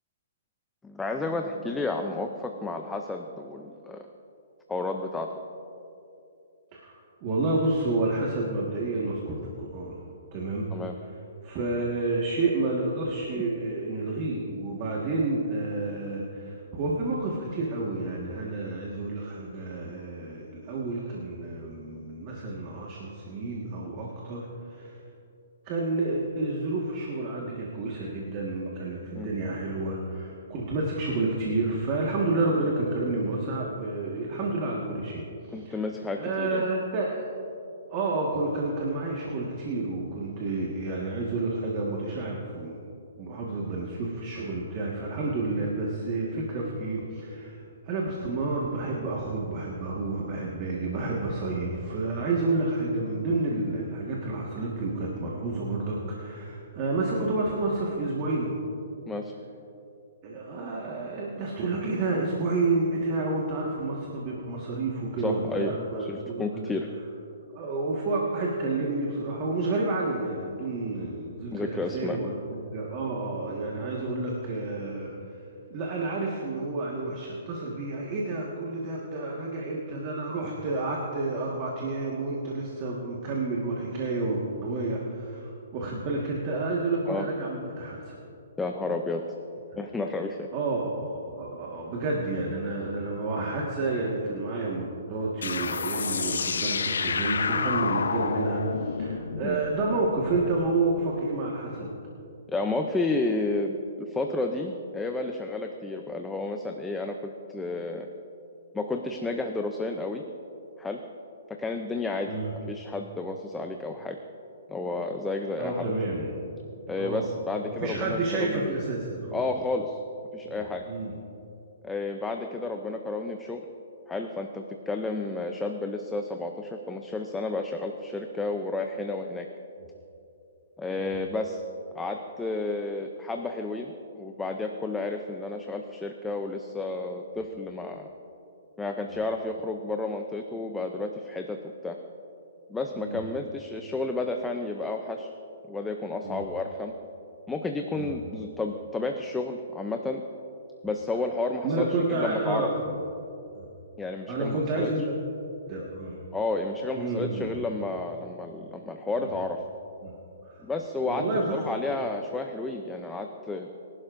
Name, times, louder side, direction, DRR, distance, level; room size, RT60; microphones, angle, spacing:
voice 1, 0.8-4.1 4.7-5.3 10.7-10.9 29.1-29.3 35.5-36.6 59.1-59.3 65.2-66.9 71.5-72.2 87.1-87.3 88.6-89.2 89.8-90.5 99.4-99.6 102.5-108.1 108.7-110.2 110.8-111.0 111.5-112.3 112.7-114.2 114.7-115.8 116.9-118.8 119.3-120.0 120.3-120.8 121.8-123.6 124.1-129.5 130.8-131.6 131.9-138.1 138.8-141.6 141.8-142.0 142.7-145.3 145.7-146.9 147.5-150.2 150.8-152.7 154.0-154.9 156.3-159.6 160.6-161.3 161.5-163.7, left 2 dB, 5° left, 4 dB, 0.5 m, -31 dB
voice 2, 6.7-10.0 10.3-10.7 11.4-25.0 25.6-35.8 36.2-37.3 37.9-42.8 43.2-58.5 60.2-66.7 67.5-72.3 72.7-75.4 75.7-88.2 90.0-90.1 90.5-101.9 112.3-112.5 115.6-116.4 117.0-117.3 117.8-119.4 120.5-121.1 131.0-131.1 139.1-139.2 142.9-143.2 146.2-146.4 147.9-148.1 151.6-153.0 153.5-153.7 154.3-155.1 155.7-156.2 156.9-157.6 159.2-159.3 160.0-160.1 160.4-160.6 161.0-161.5, right 2 dB, 30° right, -2 dB, 1.6 m, -30 dB
sound 1, 95.4-100.7, left 5 dB, 85° left, 0.6 m, -30 dB
23.5 x 11.5 x 2.6 m, 2.7 s
hypercardioid pair, 160°, 0 cm